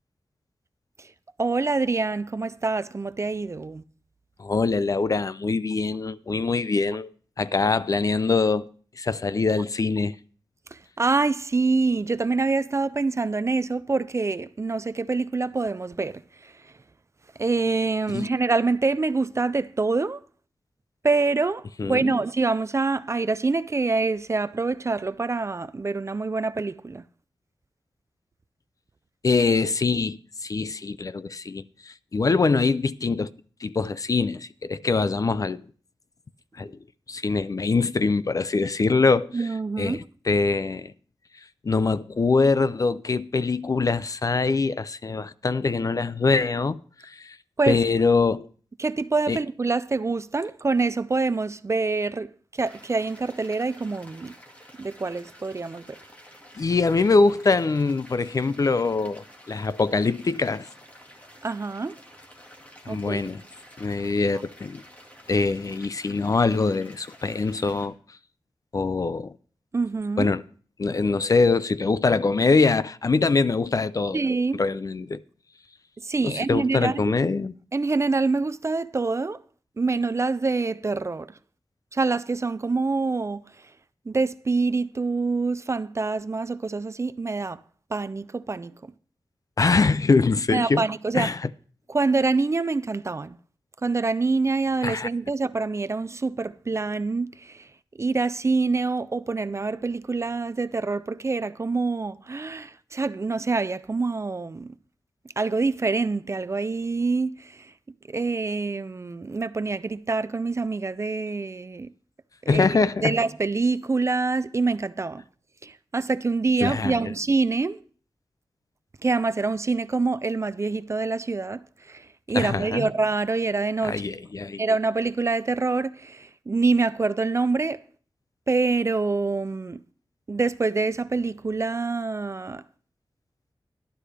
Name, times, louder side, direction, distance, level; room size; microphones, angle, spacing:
voice 1, 1.4-3.8 10.7-16.7 17.4-20.2 21.0-27.0 39.3-40.0 47.6-47.8 48.8-54.3 54.8-56.0 61.4-61.9 62.9-63.2 69.7-70.3 74.1-74.6 76.0-77.0 77.7-79.4 79.8-81.3 81.9-83.4 84.1-87.6 87.9-88.9 90.5-91.3 91.9-93.4 93.8-97.7 98.0-104.8 105.4-107.7 108.1-111.9 112.4-112.8 113.0-115.2 115.6-117.8 119.0-124.0 124.6-127.8 128.5-129.8 130.3-132.6, right 3 dB, 30° right, 0.4 m, -26 dB
voice 2, 4.4-7.1 7.4-8.7 9.0-10.1 18.1-18.3 21.8-22.2 29.2-33.3 33.6-35.6 36.6-36.7 37.1-39.4 39.8-40.9 41.6-46.8 47.0-47.4 47.7-48.5 49.3-49.4 56.6-60.7 62.9-63.4 63.8-64.8 65.3-67.9 68.7-69.3 70.2-70.4 70.8-74.2 74.5-75.2 76.2-77.5 89.6-90.8 91.1-91.5 94.8-95.1 112.5-113.1 116.6-117.0 122.3-122.9 123.8-124.6, left 4 dB, 40° left, 0.4 m, -23 dB
sound 1, 52.6-67.9, equal, 15° left, 1.9 m, -50 dB
12.5 x 11.5 x 3.3 m
wide cardioid pair, 115°, 9 cm